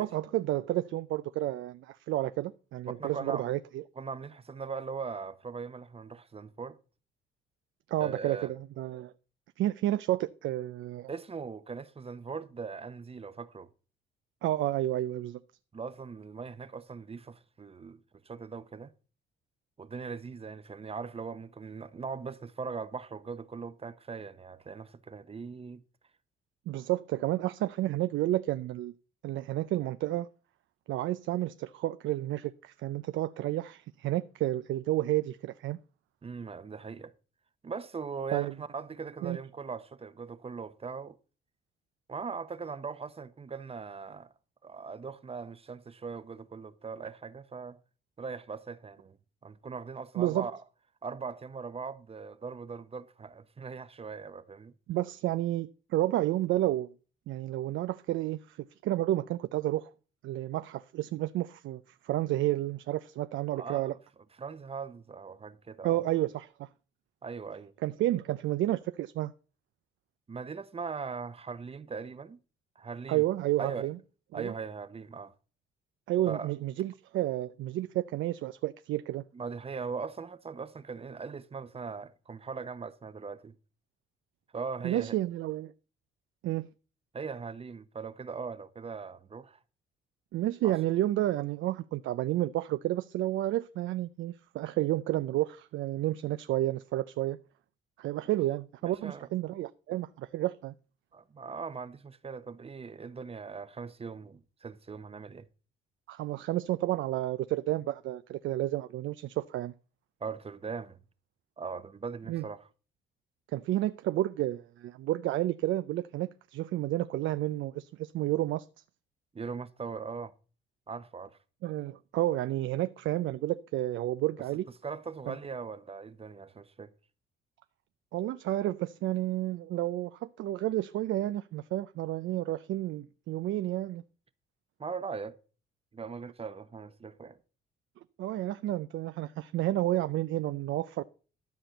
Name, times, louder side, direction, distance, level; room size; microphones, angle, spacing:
voice 1, 0.0-3.8 7.9-9.1 9.6-11.1 14.4-15.4 26.7-28.9 29.2-30.3 30.9-35.8 38.3-38.5 39.2-39.4 50.2-50.5 54.9-56.9 57.3-59.9 60.2-63.9 65.8-66.7 67.8-69.3 73.1-74.0 74.3-74.5 76.1-79.2 84.8-85.7 86.4-86.7 90.3-97.4 98.0-100.7 106.1-109.7 112.3-112.4 113.5-118.7 121.6-124.7 125.3-125.4 128.1-134.0 138.2-141.0, right 14 dB, 80° right, 0.5 m, -31 dB
voice 2, 3.0-3.5 4.0-6.8 8.0-8.5 11.1-13.7 15.7-18.0 18.2-18.9 19.8-25.8 36.2-37.1 37.6-41.2 42.1-44.3 44.6-47.8 48.2-49.2 49.4-50.6 51.0-54.7 63.5-63.8 64.4-66.0 67.2-67.7 70.3-72.4 72.8-73.2 73.6-73.9 74.3-75.3 76.3-76.5 79.3-83.6 84.5-85.2 87.1-89.6 90.6-90.7 98.8-99.3 101.1-105.5 110.2-111.0 111.6-112.7 119.3-120.3 120.9-121.4 124.8-126.9 134.8-135.4 135.9-137.4, right 5 dB, 30° right, 0.8 m, -40 dB
13.0 x 4.3 x 7.8 m
cardioid pair, 90°, 20 cm